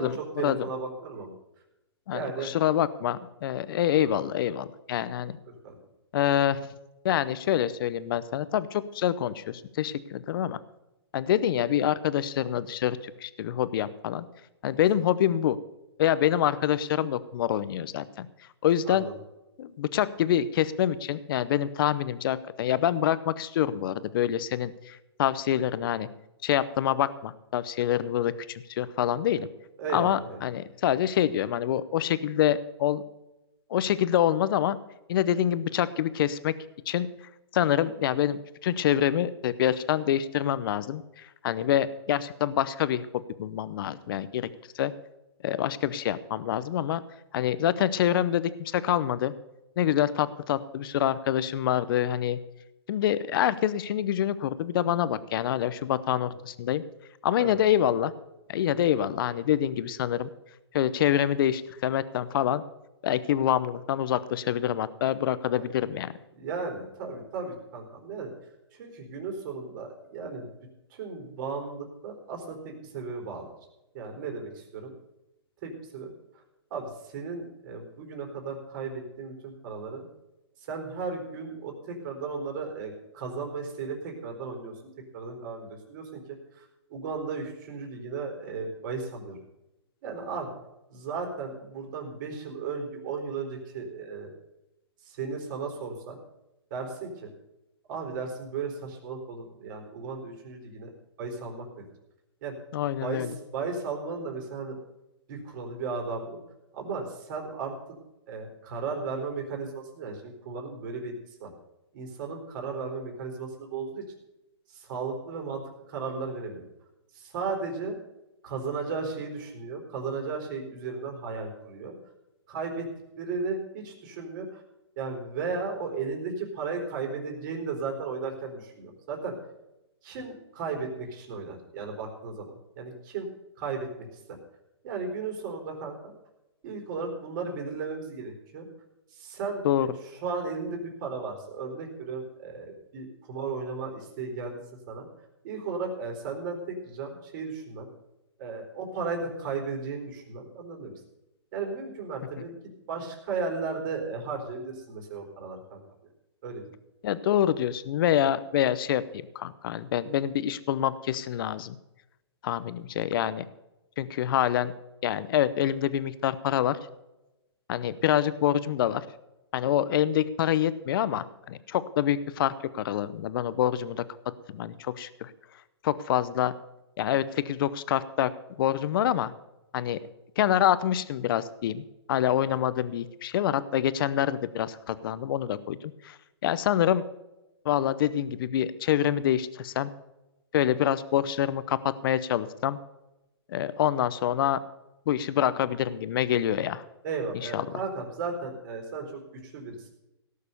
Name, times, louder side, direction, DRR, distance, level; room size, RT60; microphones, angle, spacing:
voice 1, 0.0-1.3 2.1-2.5 4.0-4.1 5.6-5.8 18.9-19.1 29.8-30.4 57.4-57.5 65.5-65.6 66.4-68.3 68.7-70.5 70.9-73.5 73.9-74.9 75.6-76.1 76.7-80.1 80.6-84.7 85.1-89.4 90.0-90.5 90.9-94.3 95.0-96.2 96.7-97.3 97.9-100.9 101.2-101.8 102.4-102.5 103.0-104.8 105.3-106.4 106.7-107.7 108.3-111.5 111.9-114.0 114.7-116.6 117.1-118.0 118.4-122.0 122.5-122.9 123.2-124.6 125.0-129.3 130.0-133.3 133.6-134.2 134.8-136.1 136.6-138.7 139.1-144.6 144.9-145.1 145.4-147.9 148.4-151.0 151.5-152.5 152.9-155.8 156.4-156.6 197.0-199.9, right 4 dB, 45° right, 2 dB, 4.1 m, -35 dB
voice 2, 2.1-5.3 6.1-6.6 7.0-10.6 11.1-14.3 14.6-15.6 16.0-18.3 18.6-19.1 19.6-26.1 26.4-29.5 29.9-33.0 33.7-34.8 35.1-36.5 36.9-37.1 37.5-41.0 41.4-43.1 43.4-44.5 44.8-44.9 45.4-47.0 47.3-49.3 49.8-52.4 52.9-56.8 57.2-58.1 58.5-60.3 60.7-62.6 63.0-66.1 102.7-103.3 139.6-139.9 157.0-161.8 162.4-163.4 164.0-164.7 165.0-166.8 167.7-169.1 169.5-174.0 174.5-175.3 175.8-176.5 177.0-178.3 178.6-179.3 179.7-180.0 180.4-181.8 182.1-185.8 186.0-186.1 186.4-187.0 187.6-189.9 190.5-192.8 193.5-194.6 195.1-196.8 197.4-197.7, left 11 dB, 55° left, 16 dB, 0.7 m, -26 dB
17.5 x 6.7 x 6.8 m, 0.94 s
hypercardioid pair, 140°, 14 cm